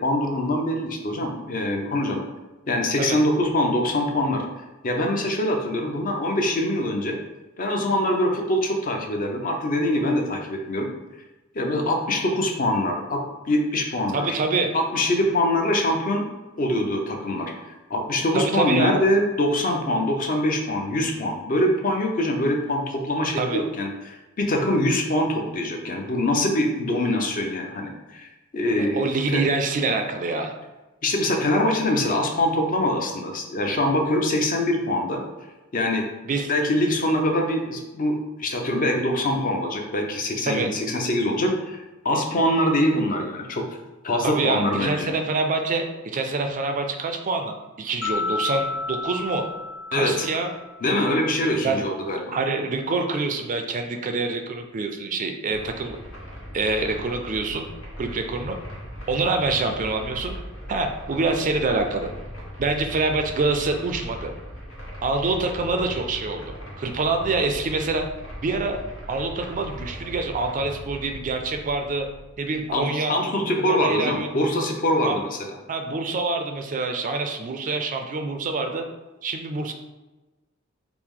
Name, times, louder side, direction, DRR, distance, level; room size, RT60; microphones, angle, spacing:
voice 1, 0.0-2.2 2.7-4.4 4.8-7.2 7.6-10.9 11.5-14.3 14.7-16.2 16.6-17.5 17.9-29.4 31.0-35.2 35.7-36.1 36.5-41.8 42.0-43.6 44.0-45.1 49.9-50.3 50.8-52.4 72.7-75.4, left 1 dB, 40° left, 2 dB, 0.6 m, -24 dB
voice 2, 14.1-14.7 18.3-19.0 23.4-23.6 28.8-30.6 36.3-36.5 40.5-40.7 44.2-49.5 49.9-50.5 51.6-51.8 52.3-56.0 56.5-57.7 58.0-58.6 59.1-60.4 60.7-62.1 62.6-64.3 65.0-68.1 68.4-68.8 69.1-72.1 72.4-73.1 73.7-74.4 75.0-75.2 75.7-78.9 79.2-79.7, right 3 dB, 40° right, 5 dB, 0.4 m, -26 dB
sound 1, 48.0-51.1, left 3 dB, 60° left, 1.1 m, -31 dB
sound 2, 55.5-72.8, equal, 80° left, 1.1 m, -39 dB
4.6 x 2.0 x 3.6 m, 1.1 s
head